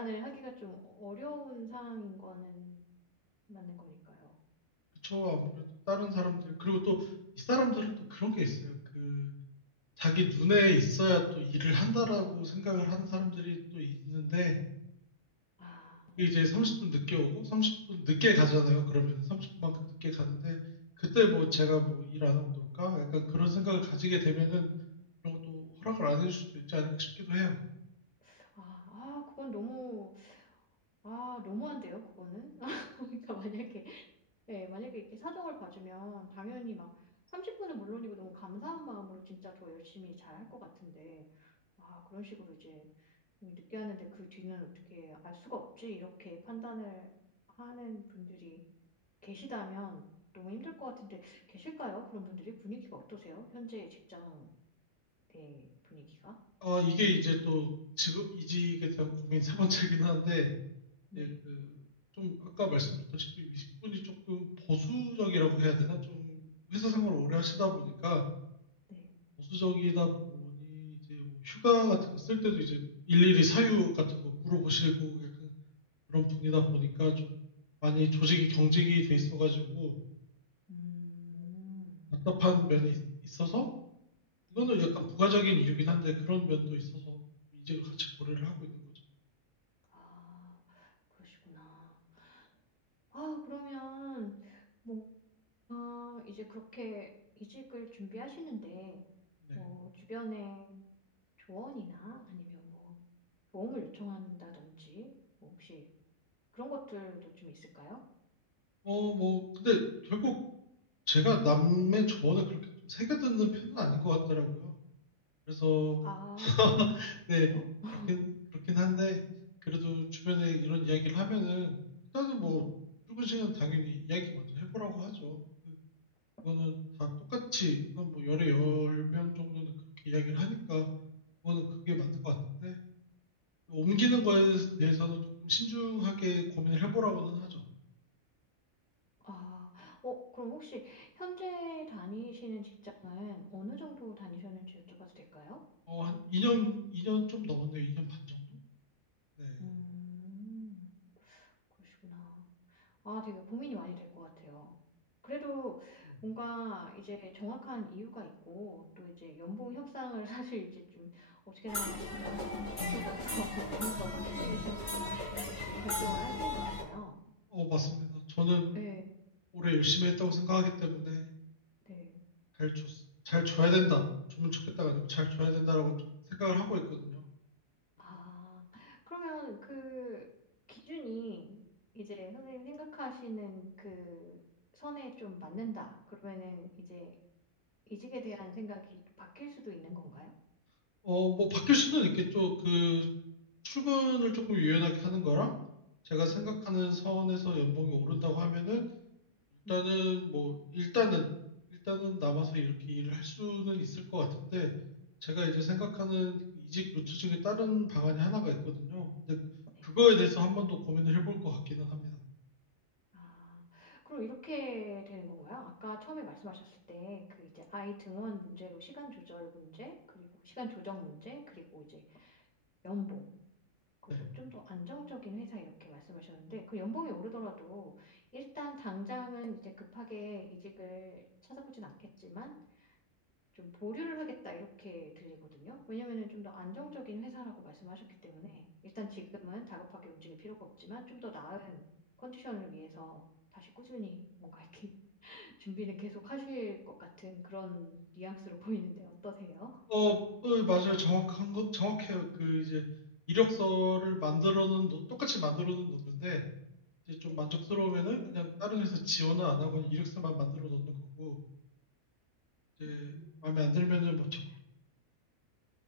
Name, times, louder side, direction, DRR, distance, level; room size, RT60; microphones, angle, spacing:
voice 1, 0.0-2.8 3.5-4.4 15.6-16.4 28.2-30.6 31.0-34.1 34.5-37.1 37.3-43.2 43.4-47.1 47.6-48.6 49.2-50.0 50.3-54.5 55.3-56.3 61.1-61.4 68.9-69.2 80.7-82.1 84.5-85.0 89.9-92.5 93.1-95.2 95.7-97.1 97.4-99.0 99.5-100.9 101.5-103.0 103.5-105.1 105.4-105.9 106.5-108.0 116.0-116.5 117.4-118.1 118.9-119.0 122.4-122.7 131.9-132.1 133.9-134.9 139.2-145.6 149.6-150.9 151.2-151.5 151.8-154.7 155.2-164.8 165.1-167.2 168.7-169.2 171.9-172.2 178.0-180.3 180.7-181.6 181.9-184.4 184.7-187.1 187.9-190.3 196.3-196.4 199.6-199.8 209.8-209.9 213.1-222.5 222.8-223.3 224.0-232.9 233.5-241.9 242.2-243.2 243.5-244.9 245.2-249.8 257.3-257.4 258.2-258.4 262.8-263.9, left 1 dB, 5° left, -1 dB, 1.8 m, -45 dB
voice 2, 5.0-7.1 7.4-9.3 10.0-14.6 16.2-20.6 21.0-24.7 25.2-27.6 56.6-57.7 58.0-60.5 61.2-61.6 62.2-68.2 69.4-72.8 73.1-75.5 76.1-77.4 77.8-80.0 82.3-83.7 84.5-87.2 87.5-88.8 99.5-99.7 108.8-110.3 111.1-114.7 115.5-116.0 116.4-117.5 118.1-118.3 118.7-119.2 119.7-121.8 122.1-122.6 123.1-125.8 126.4-129.7 130.1-130.9 131.4-132.8 133.7-137.6 145.9-148.6 149.4-149.6 167.5-168.7 169.5-171.3 172.6-174.0 174.4-177.3 191.0-193.1 193.6-195.5 196.1-198.8 199.7-201.3 201.7-204.7 205.2-209.4 209.8-212.2 224.1-224.2 249.9-252.8 253.3-256.4 257.1-261.4 262.8-264.6, left 3 dB, 55° left, 2 dB, 1.8 m, -30 dB
sounds mashup xiaoyun yuan, 161.7-166.8, left 2 dB, 35° left, 2.6 m, -37 dB
16.0 x 6.9 x 2.4 m, 0.77 s
omnidirectional pair, 1.4 m